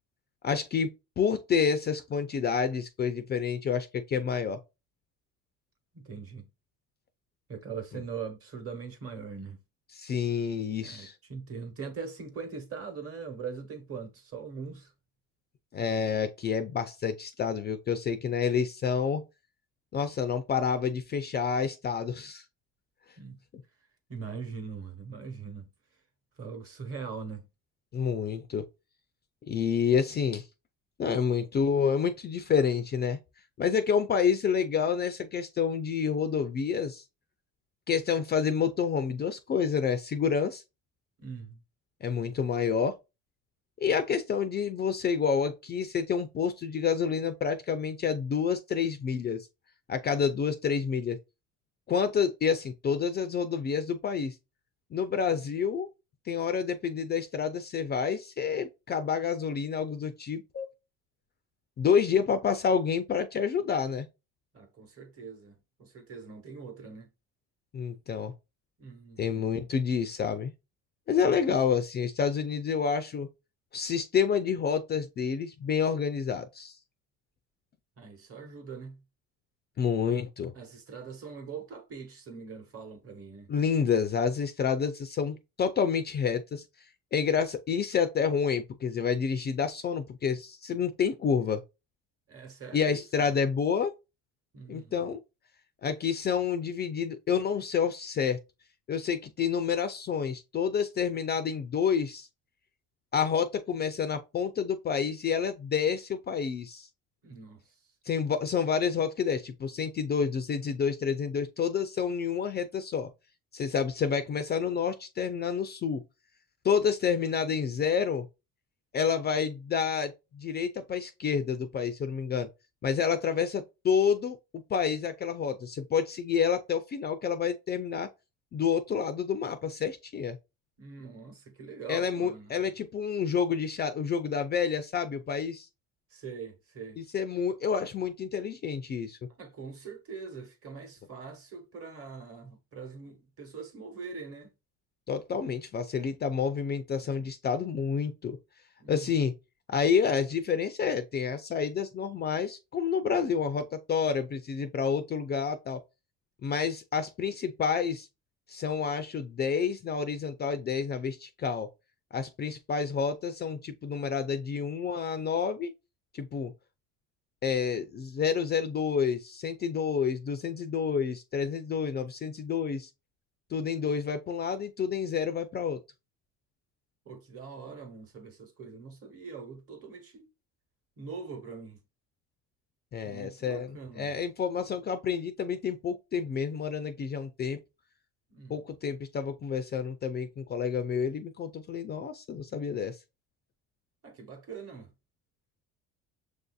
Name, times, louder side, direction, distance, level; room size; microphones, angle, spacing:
voice 1, 0.4-0.9 1.2-4.6 9.9-11.1 15.7-19.2 19.9-22.4 27.9-28.6 29.4-30.4 31.0-33.2 33.6-37.0 37.9-40.6 42.0-42.9 43.8-49.5 49.9-51.2 51.9-54.3 54.9-55.9 56.3-60.7 61.8-64.1 67.7-68.3 69.2-70.5 71.1-73.3 73.7-76.8 79.8-80.5 83.5-86.6 87.1-91.6 92.7-93.9 94.7-95.2 95.8-98.4 98.9-102.3 103.1-106.9 108.1-113.1 113.5-116.0 116.6-118.3 118.9-122.5 122.8-124.4 124.7-128.1 128.5-130.4 131.9-135.7 137.0-139.2 145.1-148.4 148.9-149.3 149.7-155.8 156.4-158.1 158.5-161.7 162.1-165.7 166.1-166.5 167.4-172.9 173.5-175.8 182.9-183.7 184.0-187.6 188.5-193.0, left 6 dB, 30° left, 0.4 m, -29 dB
voice 2, 5.9-6.4 7.5-9.6 10.8-14.9 23.2-23.4 24.1-25.7 26.4-27.5 41.2-41.6 64.5-67.1 68.8-69.4 71.2-71.5 78.0-79.0 80.5-83.5 92.3-93.3 94.5-95.1 107.2-107.6 130.8-132.7 136.1-137.0 139.4-144.5 148.8-149.1 177.0-180.3 181.0-181.8 183.0-184.2 188.3-188.6 194.0-194.9, right 5 dB, 45° right, 1.1 m, -42 dB
6.2 x 2.6 x 2.3 m
cardioid pair, 105°, 33 cm